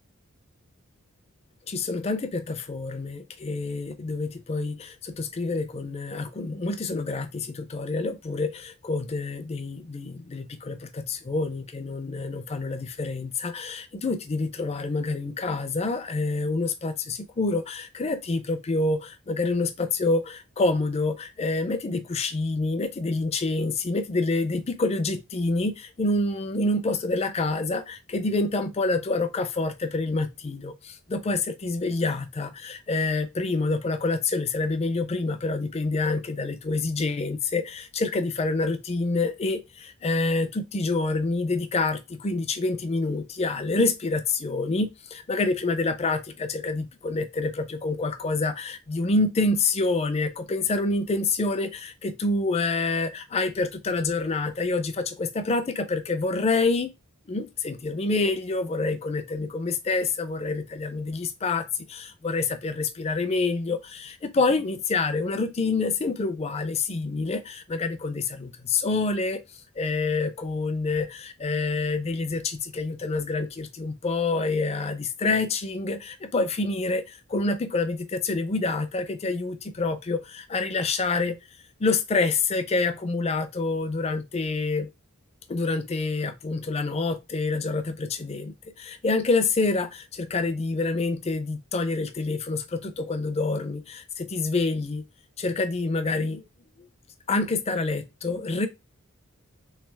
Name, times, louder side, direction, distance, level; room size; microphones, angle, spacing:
voice 1, 1.7-56.9 57.3-69.4 69.8-81.4 81.8-84.9 85.5-95.0 95.4-96.5 97.3-98.7, left 3 dB, 30° left, 0.4 m, -27 dB
3.3 x 3.3 x 3.3 m
head